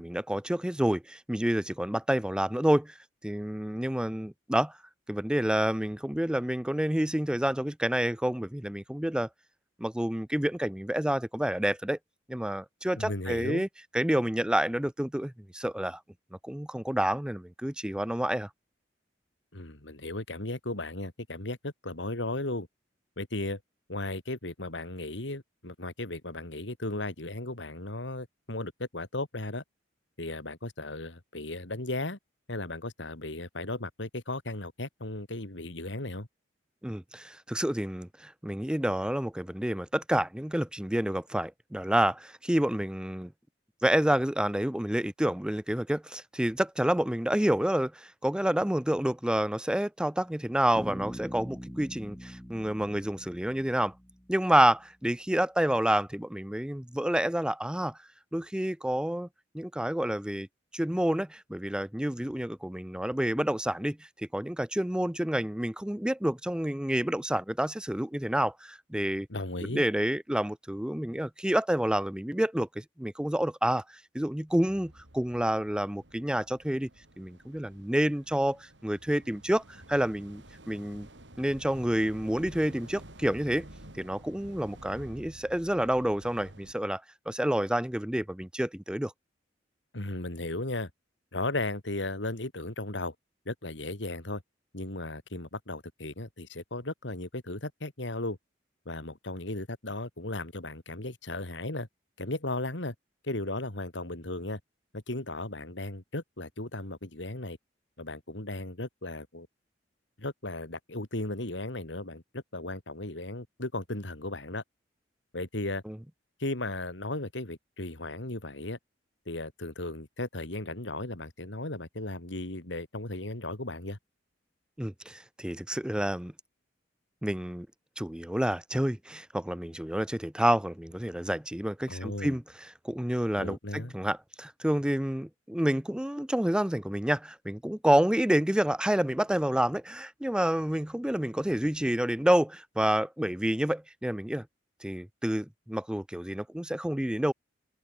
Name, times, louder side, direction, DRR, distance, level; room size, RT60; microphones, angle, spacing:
voice 1, 0.0-3.0 3.2-4.8 5.1-9.3 9.8-12.0 12.3-13.7 13.9-16.0 16.4-18.5 36.8-43.3 43.8-53.9 54.3-58.0 58.3-59.3 59.5-60.5 60.7-69.3 69.7-76.9 77.2-81.1 81.4-83.7 83.9-89.1 115.9-116.0 124.8-126.3 127.2-127.7 128.0-132.4 132.8-144.5 144.8-147.3, right 1 dB, 5° right, 0.5 m, -29 dB
voice 2, 13.0-13.7 19.5-22.7 23.2-23.6 23.9-29.6 30.2-32.2 32.5-36.3 69.3-69.8 89.9-90.9 91.3-93.1 93.5-94.4 94.7-98.4 98.8-101.9 102.2-102.9 103.2-104.6 104.9-107.6 108.0-109.5 110.2-114.6 115.3-115.8 116.4-118.8 119.3-124.0 131.9-132.4 133.4-133.9, left 2 dB, 75° left, 2.9 m, -36 dB
Bass guitar, 50.8-54.4, equal, 10° left, 3.0 m, -43 dB
sound 1, 74.5-86.7, right 1 dB, 70° right, 5.6 m, -51 dB
open air
head